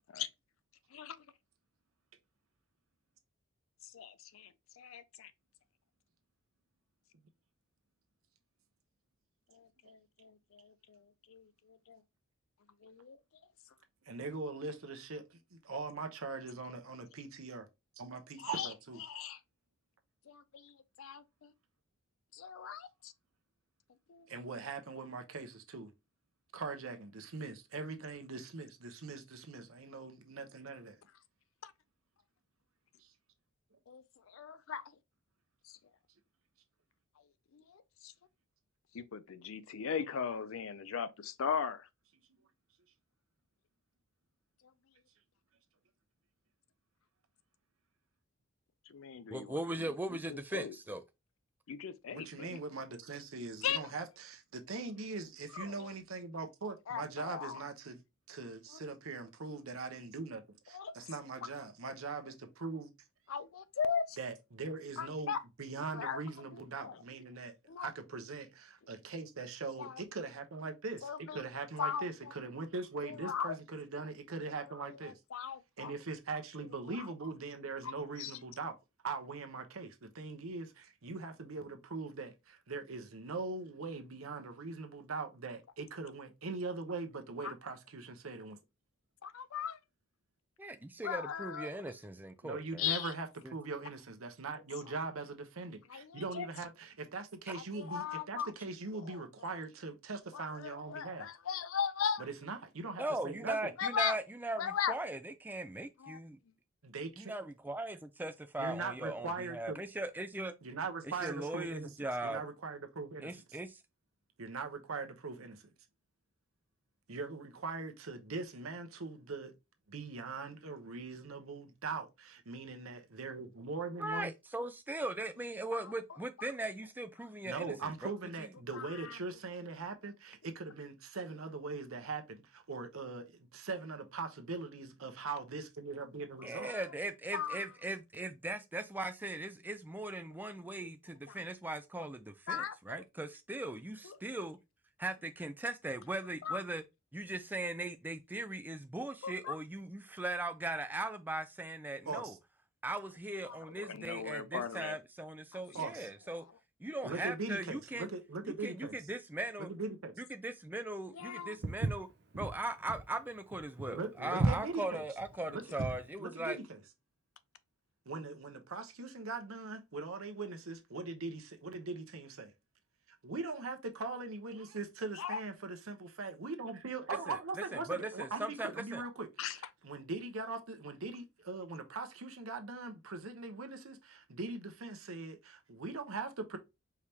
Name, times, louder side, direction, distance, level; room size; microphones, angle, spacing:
voice 1, 3.9-5.3 9.5-12.0 12.8-13.2 18.4-18.7 19.0-19.4 20.3-21.5 22.3-23.1 24.1-24.3 31.6-31.7 33.9-34.9 35.6-35.8 37.5-38.1 38.9-41.9 48.9-50.7 51.7-52.6 53.6-53.9 55.5-55.9 56.9-57.6 60.7-60.9 63.3-64.2 65.0-65.4 65.9-66.2 66.5-67.0 67.7-67.9 69.8-70.0 71.0-71.4 71.8-72.3 73.0-73.6 74.6-75.9 76.9-77.1 77.8-78.3 87.4-87.5 89.2-89.8 91.0-91.8 92.8-93.1 95.9-96.5 97.5-98.5 98.9-99.5 100.3-102.3 103.8-104.2 104.6-105.0 106.0-106.2 125.8-125.9 126.4-126.5 128.7-129.2 136.7-136.8 137.3-137.7 141.3-141.4 142.0-142.1 142.5-143.0 144.0-144.2 146.4-146.6 149.2-149.6 153.5-155.0 155.5-155.6 161.1-161.6 175.1-175.4 179.4-179.6, left 7 dB, 75° left, 0.5 m, -39 dB
voice 2, 14.1-17.7 18.0-19.0 24.3-25.9 26.5-31.0 52.1-58.0 58.3-62.9 64.2-65.3 65.6-75.2 75.8-78.8 79.0-88.6 92.4-101.3 102.2-103.7 106.8-107.3 108.6-109.8 110.6-111.9 112.2-113.3 114.4-115.6 117.1-119.5 119.9-124.3 127.4-136.7 152.1-152.4 154.5-154.7 155.7-156.1 157.0-158.9 159.6-160.1 163.9-165.0 165.5-165.6 166.2-166.8 168.1-172.5 173.2-186.6, right 3 dB, 85° right, 0.9 m, -41 dB
voice 3, 49.3-51.0 90.6-92.8 93.4-93.5 103.0-106.4 107.2-110.5 111.0-112.4 113.2-113.8 124.0-128.1 128.4-128.5 136.4-144.6 145.0-146.8 147.1-152.3 152.8-156.4 156.8-158.1 158.4-159.7 160.2-162.1 162.4-166.6 177.3-179.0, right 2 dB, 10° right, 0.4 m, -39 dB
Walk footsteps, 161.6-166.1, right 2 dB, 50° right, 0.7 m, -35 dB
4.7 x 3.5 x 2.8 m
head